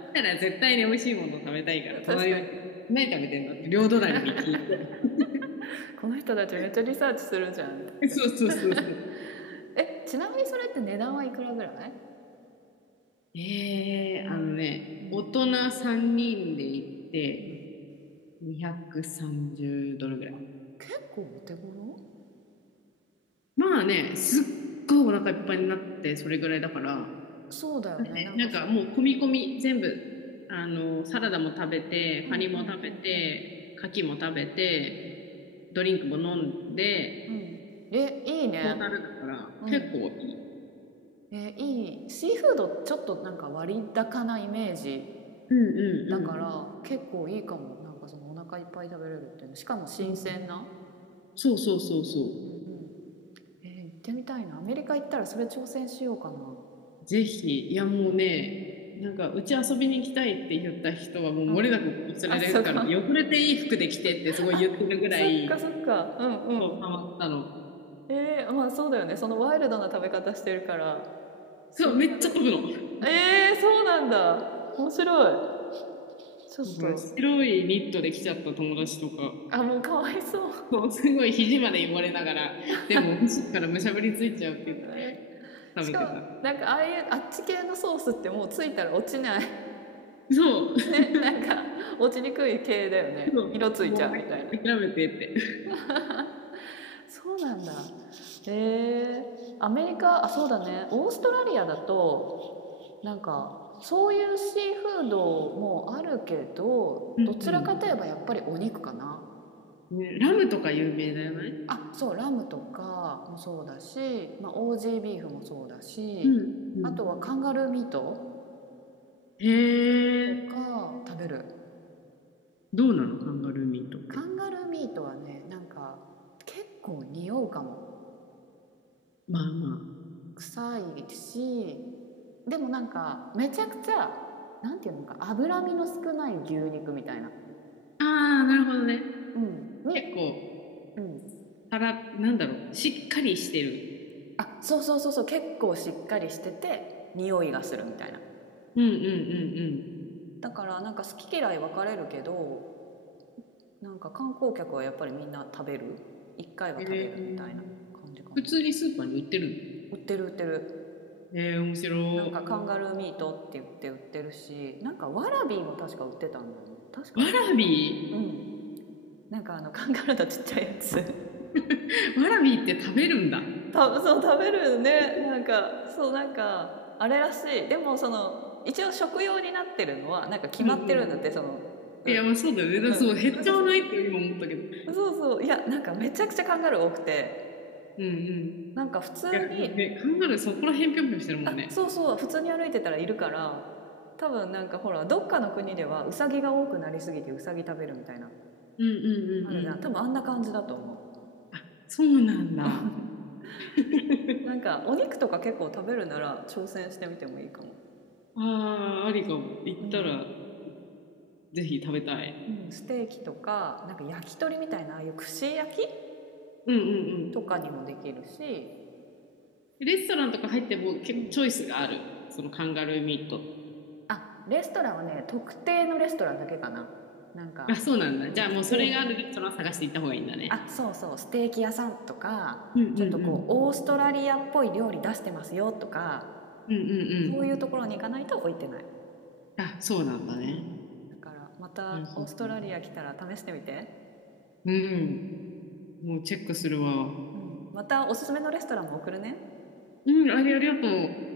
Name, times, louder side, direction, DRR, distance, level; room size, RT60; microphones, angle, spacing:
voice 1, 0.1-2.4 2.9-4.6 5.0-5.3 6.6-6.7 8.0-8.8 13.3-14.8 15.1-16.8 17.1-17.4 18.4-20.3 23.6-24.6 24.9-27.1 28.0-30.0 30.5-33.4 33.8-34.9 35.7-37.1 38.6-40.4 45.5-46.4 50.0-50.4 51.4-52.3 57.1-58.5 59.0-61.9 62.2-65.5 66.6-67.5 71.8-72.8 76.6-79.3 80.7-85.1 85.8-86.1 90.3-91.3 93.3-93.6 93.8-94.2 94.6-95.6 107.2-107.7 109.9-111.5 116.2-116.5 116.7-117.0 119.4-120.4 122.7-124.0 129.3-129.8 138.0-139.0 139.9-140.3 141.7-143.8 148.7-149.9 156.8-157.7 158.4-159.6 161.3-162.4 167.2-168.0 171.5-173.5 180.6-181.2 182.1-184.8 188.0-188.6 189.3-191.7 198.8-199.8 201.5-201.6 201.9-202.8 203.6-204.4 208.4-210.3 211.5-212.3 216.7-217.3 219.8-222.0 222.4-223.4 227.7-230.5 232.7-233.4 236.7-237.4 239.6-240.6 241.9-242.7 244.6-245.2 246.0-247.1 250.1-251.1, left 4 dB, 90° left, 12 dB, 0.4 m, -27 dB
voice 2, 1.9-2.4 4.1-4.6 5.7-7.8 8.5-8.9 9.2-11.9 15.0-15.2 17.4-17.6 20.8-22.0 27.5-28.9 32.3-33.3 34.9-35.0 37.3-37.6 37.9-38.8 39.6-39.9 41.3-45.0 46.1-50.7 52.1-52.9 53.6-56.6 61.5-61.7 62.3-62.9 64.3-64.6 65.2-66.8 68.1-71.0 71.8-72.3 73.0-74.4 74.8-75.4 75.7-75.8 76.5-77.0 78.8-78.9 79.5-80.6 82.7-83.2 84.7-85.2 85.4-85.6 85.9-89.5 90.8-94.5 95.7-99.3 99.6-102.3 103.0-103.5 103.8-107.0 107.3-109.2 111.7-116.3 117.0-118.2 120.3-121.4 124.1-126.0 126.5-127.8 130.4-131.8 132.5-134.1 134.6-137.3 139.3-140.0 141.0-141.2 144.4-146.8 147.1-148.2 150.4-152.6 153.8-156.0 156.6-157.6 158.0-158.5 160.1-160.6 162.1-167.3 168.1-168.4 169.3-171.2 173.7-176.7 177.0-178.3 178.7-181.6 182.0-182.2 182.8-183.1 183.4-183.5 184.9-187.3 188.8-189.7 191.5-193.6 194.2-198.3 199.5-201.0 202.6-203.1 203.4-203.8 204.4-207.7 209.8-210.1 212.5-215.9 217.5-218.7 221.1-221.3 224.1-226.9 227.3-227.7 228.3-228.4 228.7-228.9 230.5-232.6 233.3-236.2 237.3-238.8 240.4-240.8 241.3-243.9 247.3-249.4, right 5 dB, 70° right, 12 dB, 0.4 m, -29 dB
14.0 x 11.0 x 2.4 m, 2.9 s
head